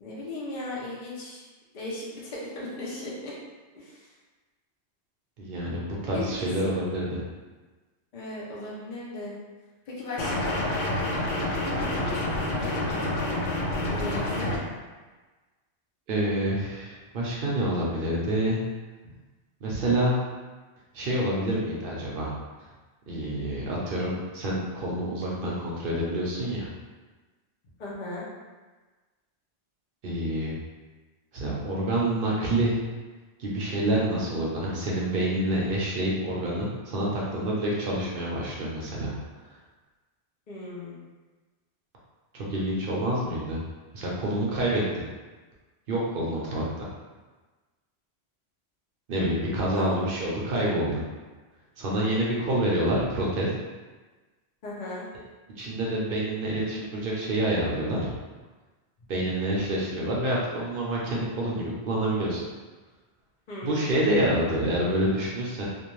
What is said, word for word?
Ne bileyim ya, ilginç, değişik bir teknoloji. Yani bu tarz şeyler İlginç. olabilirdi. Evet, olabilir de. Peki başka bilirse. Ee, Başka ne olabilirdi? Mesela şey olabilir miydi acaba? Ee, atıyorum sen kolunu uzaktan kontrol edebiliyorsun ya. Hı hı. Ee, Mesela organ nakli gibi şeyler nasıl olurdu? Hani senin beyninle eşleyip organı sana taktığında direkt çalışmaya başlıyor mesela. Hmm. Çok ilginç olmaz mıydı? Mesela kolunu kaybettin. Yok kolun ortalıkta. Ne bileyim bir kaza oldu, bir şey oldu, kayboldu. Sana yeni bir kol veriyorlar, protez. Hı hı. İçinde de beyninle iletişim kuracak şeyi ayarlıyorlar. Beyninle eşleştiriyorlar ve artık onu normal kendi kolun gibi kullanabiliyorsun. Bu Hmm. şeye de yarardı eğer böyle düşünürsen.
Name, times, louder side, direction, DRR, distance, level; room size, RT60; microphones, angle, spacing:
voice 1, 0.0-1.5 1.7-3.3 3.7-4.1 6.1-6.5 8.1-9.4 9.9-10.6 11.6-13.4 13.8-14.6 19.0-19.1 27.8-28.2 40.5-41.0 49.8-50.1 54.6-55.1 63.5-63.8, left 1 dB, 50° left, -6 dB, 0.7 m, -37 dB
voice 2, 5.4-7.2 16.1-18.6 19.6-20.2 20.9-22.3 23.1-26.7 30.0-30.6 31.3-32.7 33.4-39.1 42.3-43.6 43.9-45.0 45.9-46.9 49.1-51.0 51.8-53.5 55.6-58.1 59.1-62.4 63.6-65.6, right 1 dB, 60° right, -4 dB, 0.7 m, -27 dB
sound 1, 10.2-14.6, left 1 dB, 90° left, 0.9 m, -28 dB
2.5 x 2.2 x 2.9 m, 1.3 s
omnidirectional pair, 1.1 m